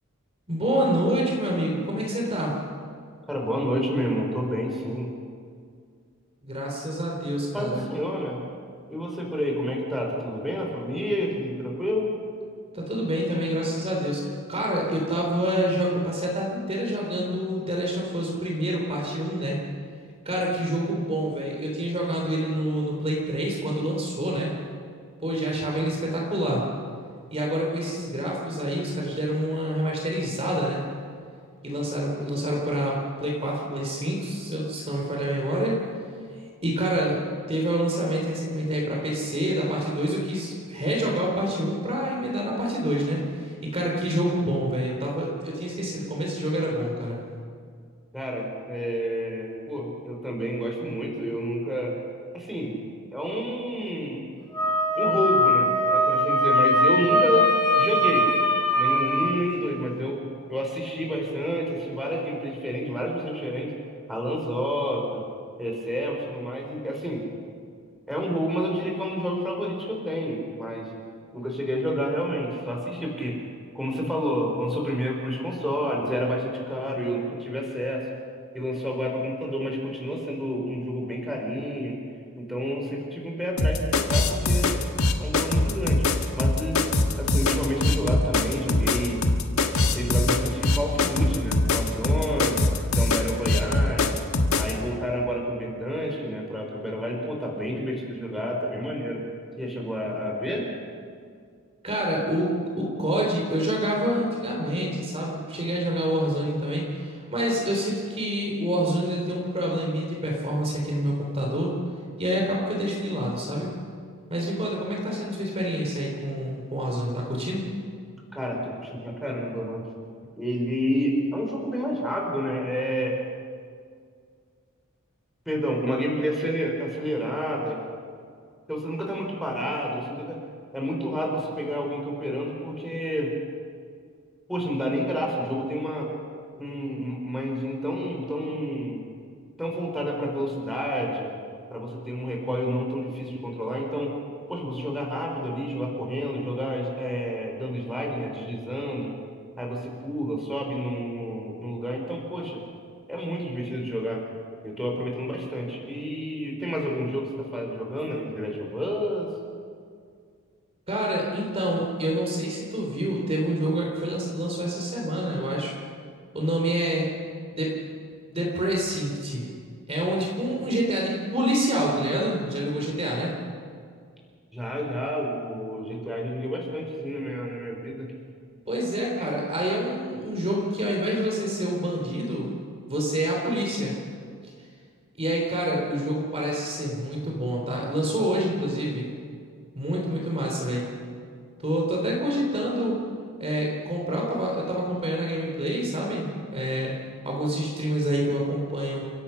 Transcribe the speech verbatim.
Boa noite, meu amigo. Como é que você tá? Cara, boa noite, meu irmão. Tô bem, sim. Graças a Deus, Paz do cara. Senhor, né? E você por aí, como é que tá? Tá tudo bem na família? Tudo tranquilo? Tá tudo bem também, graças a Deus. Cara, eu tava jogando, passei a tarde inteira jogando The Last of Us, o primeiro, parte um, né? Cara, que jogo bom, velho. Eu tinha jogado ele no, no Play três quando lançou, né? Pô, já achava ele espetacular. E agora com esses gráficos aí, os caras deram uma remasterizada, né? E lançaram, lançaram pra Play quatro, Play cinco, se eu se não me falha a memória. E, cara, teve o lançamento recentemente aí pra P C da parte dois. Eu quis rejogar a parte um pra emendar na parte dois, né? E, cara, que jogo bom, velho. Eu, tava... eu tinha esquecido, o começo do jogo era bom, cara. Cara, é... Pô, eu também gosto muito. Eu nunca. Assim, é um. Um roubo, né? É por assim dizer. Mas eu nunca joguei. Nem um, nem dois. Mas eu, eu assisti bastante. Assisti várias gameplays diferentes, várias pessoas diferentes. Alan Zoca, é, Celso e tudo mais. E, assim. É um roubo, mas eu diria que é um dos jogos favoritos que eu tenho. Mas nunca cheguei a jogar realmente, só assisti, porque, como você falou, lançou primeiro para os consoles, era bastante caro e eu nunca tive acesso. E lançou agora para o computador, mas continua sendo um jogo bem carinho. Então eu sempre tive um pé atrás de jogar, porque é um jogo muito grande. Mas, assim, ultimamente tenho jogado também, joguei. Tem jogado bastante Call of Duty, né? Warzone, então Battle Royale. Aí voltaram agora pro Verdansk, né? Pra, pro Battle Royale. Pô, tá bem divertido jogar, tá bem maneiro. Você já chegou a, a ver? Cara, o, o C O D eu jogava antigamente, sabe? Cheguei a jogar o Warzone também. Mas eu sinto que o Warzone ele tem um probleminha de performance aqui no meu computador. E aí acaba que eu deixo de lado, sabe? Mas me conta, como é que tá sendo a sua experiência aí com, com o Warzone? Tá curtindo? Cara, tô curtindo pra caramba, mano. Ele é um jogo bem mais rápido, né? É, perdão, uma gameplay acele- acelerada. Então você nunca tá muito parado. Você nunca... É muito raro você pegar alguém camperando, porque poxa, não dá nem graça. O jogo tem uma, um- uma engine tão, tão, tão voltada para velocidade, para você ter um recoil não tão difícil de controlar. Então, poxa, você jogar rápido ali, jogar correndo, jogar é, dando slide, né, deslizando, aí você pula, sobe no, no lugar. Então, poxa, é muito divertido de jogar. Eu estou aproveitando bastante. E tem mais algum jogo que você está jogando, né? The Last of Us? Cara, então, eu não sei se tu viu, teve um jogo que foi lançado, lançou essa semana, eu acho. O nome é The, The Precinct. É um tipo um G T A de policial, tá ligado? Já jogou G T A, né? Já, já, o, o G T A eu joguei bastante assim na minha, na minha vida. Pois é, cara. Aí é um, um jogo que ao invés de você ser o bandido, você é a polícia. E aí, cara, o jogo parece ser muito bom, tá? Lançou hoje, inclusive. Muito, muito massa, velho. Tô, tô até cogitando é, comprar, eu tava, eu tava acompanhando a gameplay, sabe? É, alguns streamers aí que eu acompanho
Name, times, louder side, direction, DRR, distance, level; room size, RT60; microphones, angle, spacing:
voice 1, 0.5-2.5 6.4-7.8 12.7-19.6 20.3-24.5 25.2-26.6 27.3-30.8 31.6-35.8 36.3-37.2 37.5-47.3 101.8-111.7 112.2-113.8 114.3-117.7 160.9-165.7 166.3-167.1 167.5-167.7 168.3-169.5 169.9-173.3 178.7-182.5 182.9-183.9 185.2-189.0 189.7-190.9 191.6-193.0 193.4-196.9 197.2-199.0, equal, 30° right, -1 dB, 3.7 m, -27 dB
voice 2, 3.3-5.1 7.5-8.4 8.9-12.1 48.1-52.0 52.3-52.8 53.1-54.2 54.9-58.3 58.7-63.7 64.1-65.2 65.6-67.3 68.1-70.9 71.3-73.4 73.7-78.1 78.5-82.0 82.3-84.7 85.2-86.0 86.3-86.8 87.2-89.2 89.9-94.2 94.6-99.2 99.6-100.7 118.3-119.9 120.4-123.2 125.5-127.8 128.7-130.4 130.7-133.3 134.5-136.1 136.6-139.0 139.6-141.3 141.7-144.2 144.5-149.1 149.6-152.6 153.1-154.2 154.6-159.3 174.5-178.1 179.2-179.3, equal, ahead, -1 dB, 4.1 m, -29 dB
Wind instrument woodwind instrument, 54.5-59.3, left 1 dB, 25° left, 7.8 m, -21 dB
sound 1, 83.6-94.7, left 2 dB, 75° left, 1.5 m, -22 dB
29.5 x 16.5 x 5.9 m, 2.1 s
head